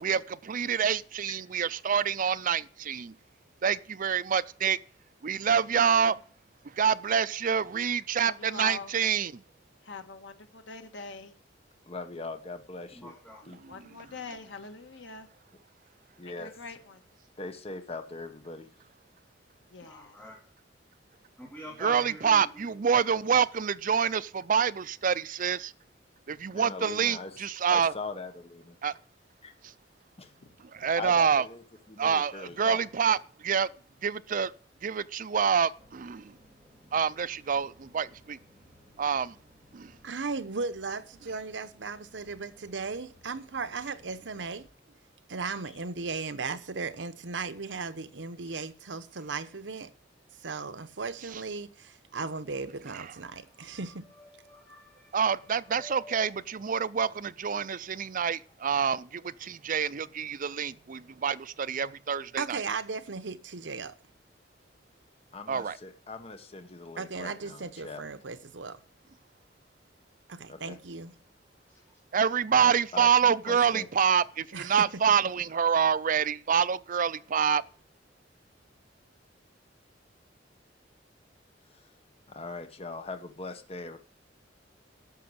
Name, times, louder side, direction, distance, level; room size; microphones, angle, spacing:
voice 1, 0.0-3.1 3.6-4.8 5.2-6.2 6.8-9.4 13.6-13.9 21.8-25.7 26.3-27.9 28.8-28.9 30.7-31.4 32.0-33.7 34.0-34.5 34.8-36.3 36.9-38.4 39.0-39.3 39.7-39.9 55.1-62.6 65.5-65.8 72.1-77.6, right 7 dB, 45° right, 0.5 m, -27 dB
voice 2, 8.4-8.9 9.8-11.4 13.6-15.3 16.2-17.0 19.7-20.2 30.4-30.9, left 4 dB, 75° left, 1.6 m, -44 dB
voice 3, 11.9-13.1 13.4-13.6 16.2-16.6 17.4-18.7 26.5-27.4 27.7-28.8 29.4-29.5 30.2-30.3 30.9-31.6 31.9-32.8 65.3-68.0 70.5-70.8 72.5-73.9 81.7-81.9 82.3-84.0, left 3 dB, 35° left, 1.1 m, -41 dB
voice 4, 12.9-13.4 19.8-20.4 21.4-22.8 53.3-55.2 55.5-56.4, equal, 10° left, 2.4 m, -47 dB
sound 1, 35.8-44.7, equal, 5° right, 4.5 m, -60 dB
voice 5, 40.0-44.7 45.3-49.9 50.4-54.1 62.4-63.9 67.0-68.8 70.3-71.1 74.5-75.3, right 4 dB, 75° right, 0.9 m, -36 dB
11.5 x 6.8 x 8.0 m
head